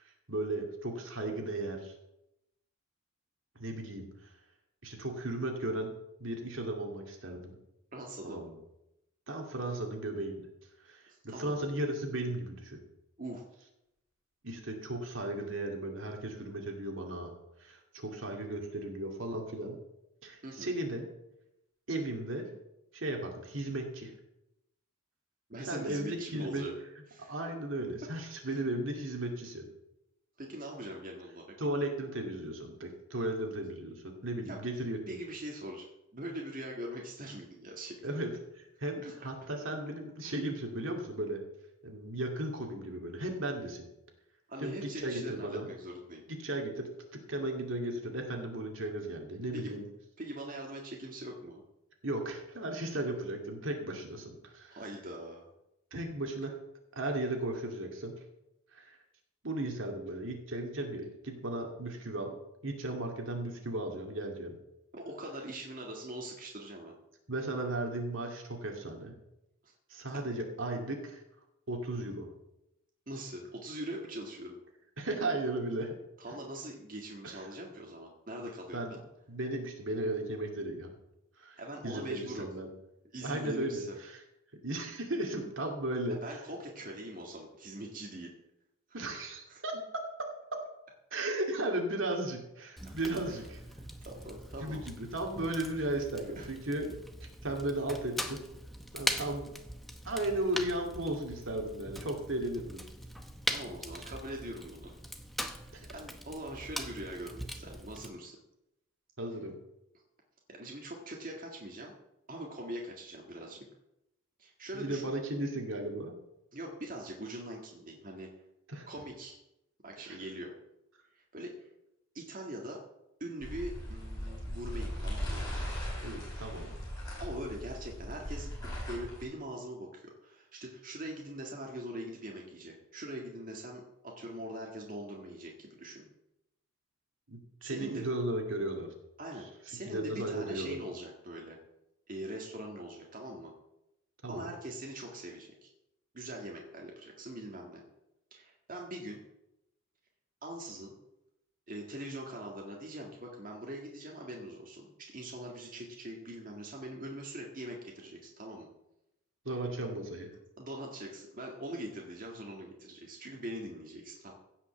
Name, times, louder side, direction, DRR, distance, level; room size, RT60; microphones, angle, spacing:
voice 1, 0.3-1.9 3.6-4.1 4.8-5.9 6.2-7.6 8.2-8.6 9.3-10.4 10.8-12.8 14.4-17.3 17.6-19.8 20.2-21.1 21.9-22.5 22.9-24.1 25.7-26.7 27.3-29.7 31.6-35.0 38.0-38.3 38.8-41.4 41.8-43.9 44.6-45.7 46.3-46.9 47.3-49.9 52.0-54.8 55.9-56.5 56.9-58.2 58.7-59.0 59.4-62.3 62.6-64.6 67.3-69.1 69.9-71.2 71.7-72.3 75.0-76.0 77.2-77.4 78.7-79.0 79.3-80.9 81.4-81.6 81.8-82.7 83.2-83.8 84.1-84.2 84.6-86.2 88.9-90.6 91.1-93.6 94.6-96.9 97.4-98.4 98.9-99.5 100.0-102.8 105.7-105.9 109.2-109.6 114.7-116.1 118.7-118.9 120.0-120.2 126.0-126.8 137.3-138.9 139.7-140.8 144.2-144.4 159.5-160.3, right 1 dB, 65° right, 2 dB, 2.3 m, -35 dB
voice 2, 7.9-8.5 11.1-11.6 13.2-13.4 20.4-20.7 25.5-26.8 27.1-27.4 28.5-28.6 30.4-31.4 34.5-38.0 39.0-39.1 40.2-40.4 44.5-46.3 49.5-49.7 50.2-51.6 54.7-55.5 64.9-67.0 69.6-69.7 73.1-74.6 76.2-79.0 81.6-82.5 83.1-84.0 86.2-88.3 89.5-89.6 93.3-93.4 93.8-94.9 96.4-96.5 103.5-104.9 105.9-108.3 110.5-111.9 112.3-113.6 114.4-115.1 116.5-118.3 118.9-119.4 119.8-120.5 121.1-121.6 122.1-122.8 123.2-125.4 127.2-136.0 137.6-138.0 139.2-141.6 142.1-143.5 144.3-145.7 146.1-147.8 148.3-149.2 150.4-150.9 151.7-158.7 160.6-164.3, right 1 dB, 40° right, 0 dB, 1.8 m, -42 dB
Fire, 92.8-108.1, equal, ahead, 0.8 m, -41 dB
sound 1, 123.4-129.2, equal, 20° left, 5.4 m, -38 dB
16.0 x 5.8 x 7.2 m, 0.86 s
head